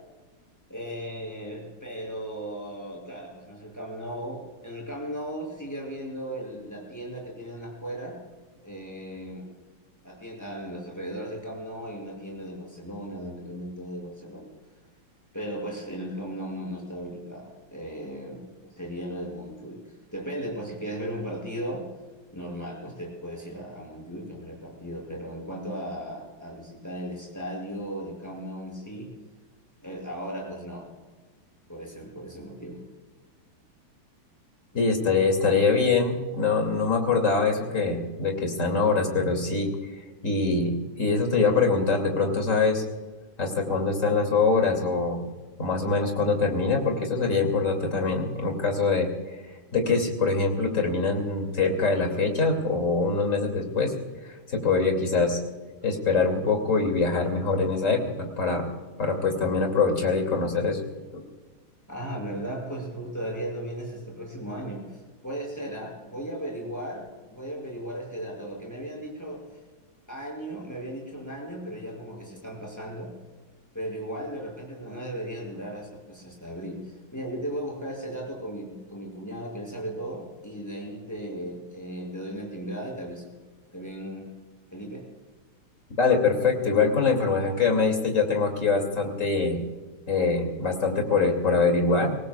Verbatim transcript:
Eh, pero claro, pues no es el Camp Nou. En el Camp Nou sigue habiendo el- la tienda que tienen afuera. eh, la tienda, a los alrededores del Camp Nou hay una tienda de Barcelona donde venden todo de Barcelona. Pero pues el Camp Nou no, no está habilitado. Eh, sería lo de Montjuic. Depende, pues si quieres ver un partido normal, pues te puedes ir a, a Montjuic a ver el partido. Pero en cuanto a, a visitar el estadio de Camp Nou en sí, eh, ahora pues no, por ese, por ese motivo. Y estaría, estaría bien, no, no me acordaba eso que, de que están obras, pero sí. Y, y eso te iba a preguntar, de pronto sabes hasta cuándo están las obras o, o más o menos cuándo termina, porque eso sería importante también en caso de, de que si por ejemplo terminan cerca de la fecha o unos meses después, se podría quizás esperar un poco y viajar mejor en esa época para, para pues también aprovechar y conocer eso. Ah, ¿verdad? Pues tú todavía no vienes este próximo año. Puede ser, ¿ah? Voy a averiguar, voy a averiguar ese dato. Lo que me habían dicho año, me habían dicho un año, pero ya como que se están pasando. Pero igual de repente no no debería durar hasta, pues, hasta abril. Mira, yo te voy a buscar ese dato con mi, con mi cuñado que él sabe todo y de ahí te, eh, te doy una timbrada y te aviso. ¿Está bien, Felipe? Dale, perfecto. Igual con la información que ya me diste, ya tengo aquí bastante, eh, bastante por, por averiguar.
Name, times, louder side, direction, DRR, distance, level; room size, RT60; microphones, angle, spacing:
voice 1, 0.7-8.2 8.6-9.5 10.0-14.5 15.3-19.8 20.1-21.8 22.3-29.1 29.8-30.9 31.7-32.8 61.9-69.4 70.1-73.1 73.7-83.3 83.7-84.3 84.7-85.0, right 1 dB, 5° left, -2 dB, 6.8 m, -36 dB
voice 2, 34.7-39.7 40.2-42.8 43.4-45.2 45.6-49.1 49.7-53.9 54.5-55.4 55.8-58.7 59.0-60.8 61.1-61.2 86.0-89.6 90.1-92.2, left 4 dB, 35° left, 3 dB, 3.0 m, -24 dB
25.0 x 19.0 x 2.4 m, 1.3 s
omnidirectional pair, 2.4 m